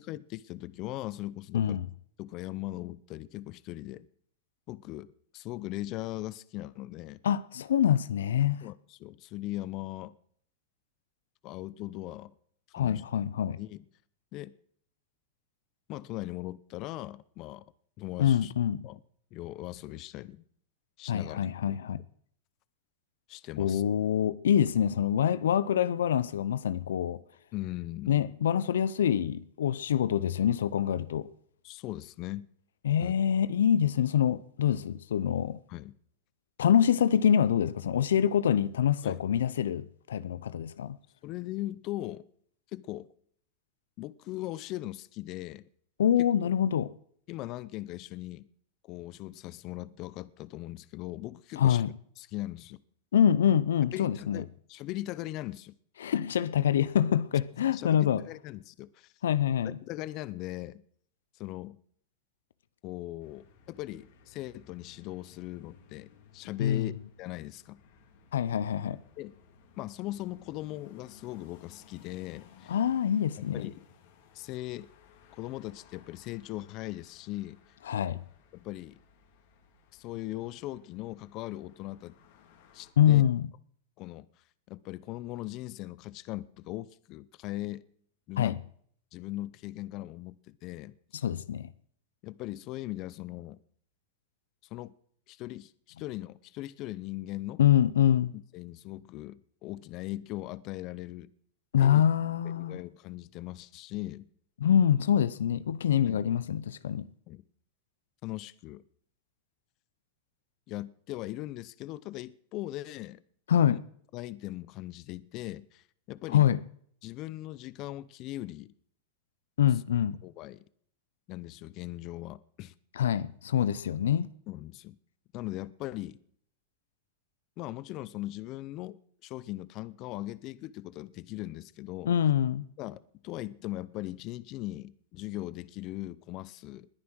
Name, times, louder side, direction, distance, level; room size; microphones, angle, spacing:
voice 1, 0.0-1.8 2.2-4.1 4.7-7.2 8.6-10.1 11.4-12.3 12.8-13.0 13.6-13.8 14.3-14.5 15.9-17.6 18.0-18.5 18.8-19.0 19.3-20.4 21.0-21.4 23.3-23.8 27.5-28.3 31.6-32.5 33.0-33.1 35.7-35.9 39.0-39.2 41.2-42.2 42.7-43.1 44.0-45.7 46.2-46.5 47.3-48.5 48.8-51.8 52.2-52.8 53.9-55.7 57.7-59.1 59.6-60.8 61.4-61.8 62.8-67.8 69.2-69.3 69.8-72.7 73.5-73.8 74.3-74.9 75.4-77.6 78.5-79.0 79.9-82.1 82.7-83.2 84.0-84.3 84.7-87.8 88.3-88.6 89.1-90.9 92.2-93.6 94.7-94.9 95.3-97.6 98.3-101.3 101.8-102.0 102.6-104.3 106.1-106.2 107.3-107.4 108.2-108.8 110.7-113.2 113.7-113.8 114.1-116.5 117.0-118.7 120.2-120.6 121.3-122.7 124.5-125.0 125.3-126.2 127.6-132.1 132.8-136.9, left 17 dB, 45° left, 0.7 m, -39 dB
voice 2, 1.5-1.9 7.2-8.6 12.7-13.6 18.2-18.9 21.1-22.0 23.6-27.2 28.1-31.3 32.8-35.6 36.6-41.0 46.0-46.9 51.6-51.9 53.1-54.4 56.0-58.2 59.2-59.8 66.6-66.9 68.3-69.0 72.7-73.7 77.9-78.2 83.0-83.5 88.4-88.6 91.2-91.7 97.6-98.3 101.7-102.8 104.6-107.1 113.5-113.8 116.3-116.6 119.6-120.2 123.0-124.3 132.1-132.7, left 9 dB, 85° left, 0.6 m, -25 dB
sound 1, 63.2-82.9, left 6 dB, 65° left, 3.2 m, -59 dB
20.5 x 9.6 x 6.3 m
hypercardioid pair, 115°, 0 cm